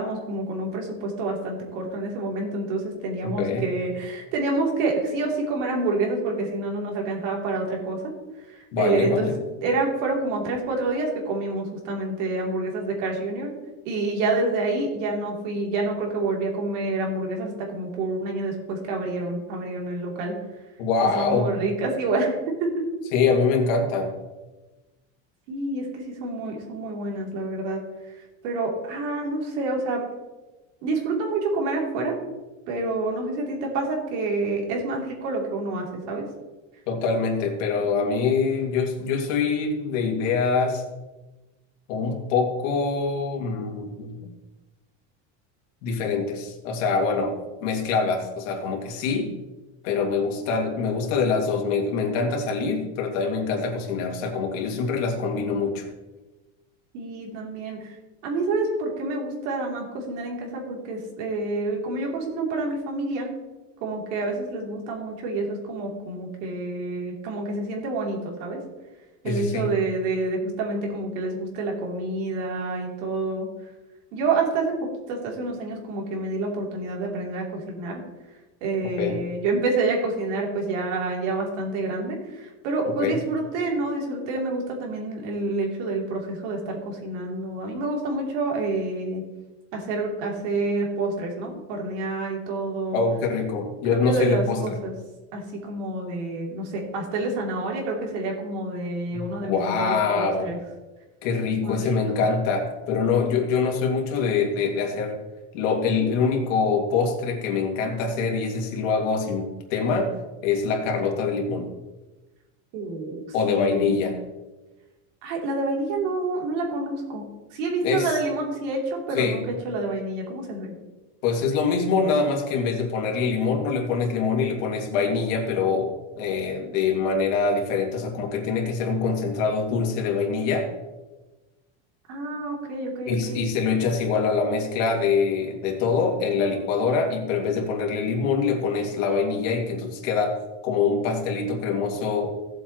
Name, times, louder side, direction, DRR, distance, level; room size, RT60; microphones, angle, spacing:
voice 1, 0.0-8.0 8.4-9.4 9.6-13.5 13.8-20.4 21.0-22.7 25.5-27.8 28.1-30.0 30.8-32.2 32.7-36.2 56.9-58.0 58.2-63.3 63.8-68.6 69.2-73.5 74.1-74.7 75.1-78.0 78.6-89.2 89.7-93.0 93.9-94.9 95.3-100.6 101.5-102.2 112.7-113.2 113.5-114.0 115.2-120.7 132.1-133.4, right 2 dB, 70° right, -1 dB, 3.2 m, -28 dB
voice 2, 3.2-3.7 8.7-9.3 20.8-21.5 23.1-24.2 36.9-40.8 41.9-44.3 45.8-49.3 49.8-55.9 69.2-69.7 79.0-79.2 83.0-83.2 92.9-94.8 99.1-100.6 101.2-105.2 105.5-110.1 110.4-111.7 113.3-114.2 117.8-118.1 119.1-119.4 121.2-130.7 133.1-140.4 140.6-142.3, left 5 dB, 75° left, 1 dB, 2.4 m, -24 dB
16.5 x 7.7 x 3.1 m, 1.1 s
cardioid pair, 165°, 38 cm